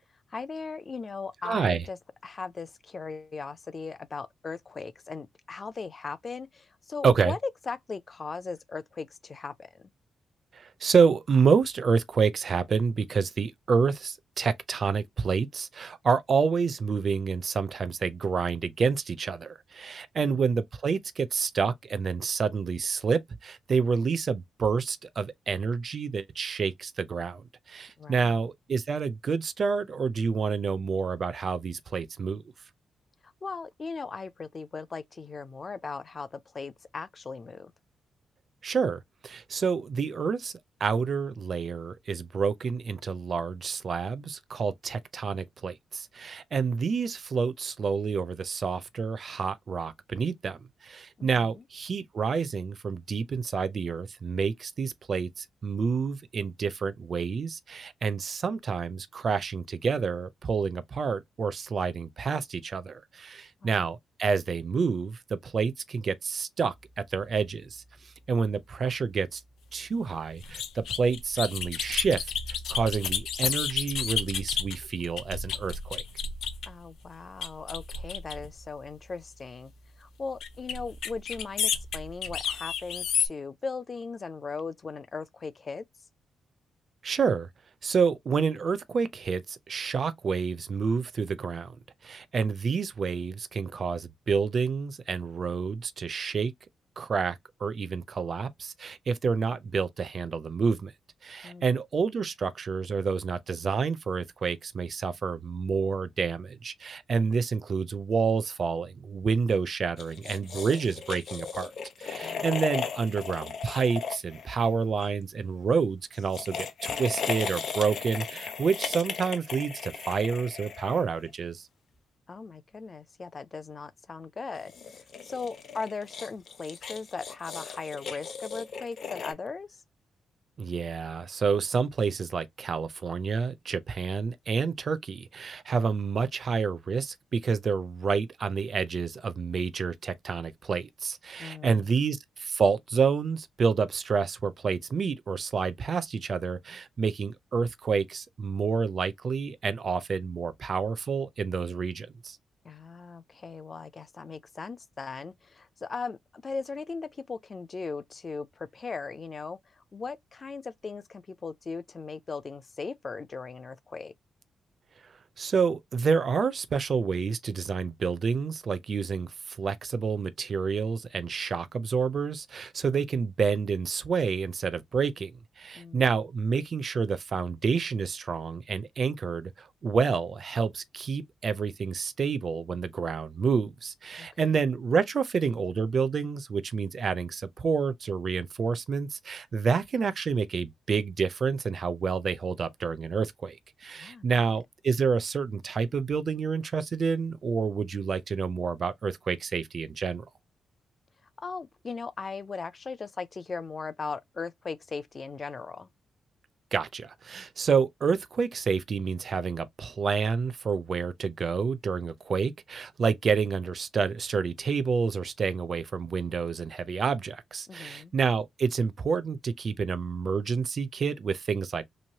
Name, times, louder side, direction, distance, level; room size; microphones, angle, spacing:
voice 1, 0.3-7.4 7.7-9.9 20.2-20.4 28.0-28.4 33.2-37.7 51.2-51.6 63.6-63.8 76.7-79.7 80.0-85.8 101.4-101.7 112.2-112.4 122.3-124.7 125.2-129.8 141.4-141.9 152.6-159.6 159.9-164.1 175.7-176.0 184.2-184.6 193.9-194.5 201.4-205.9 217.7-218.1, left 4 dB, 35° left, 0.4 m, -38 dB
voice 2, 1.4-1.8 7.0-7.3 10.5-32.4 38.6-40.5 40.8-67.8 68.3-69.4 69.7-76.0 87.0-87.5 87.8-91.8 92.0-96.5 97.0-100.9 101.2-111.7 112.0-121.7 130.6-152.4 165.4-200.2 206.7-221.9, right 5 dB, 45° right, 0.4 m, -28 dB
window cleaning, 70.4-76.8 77.4-78.6 80.4-83.3, left 7 dB, 85° left, 0.6 m, -31 dB
sound 1, 110.0-115.1 116.2-121.4 124.5-129.3, left 6 dB, 55° left, 0.8 m, -36 dB
3.1 x 2.4 x 2.7 m
cardioid pair, 125°, 0 cm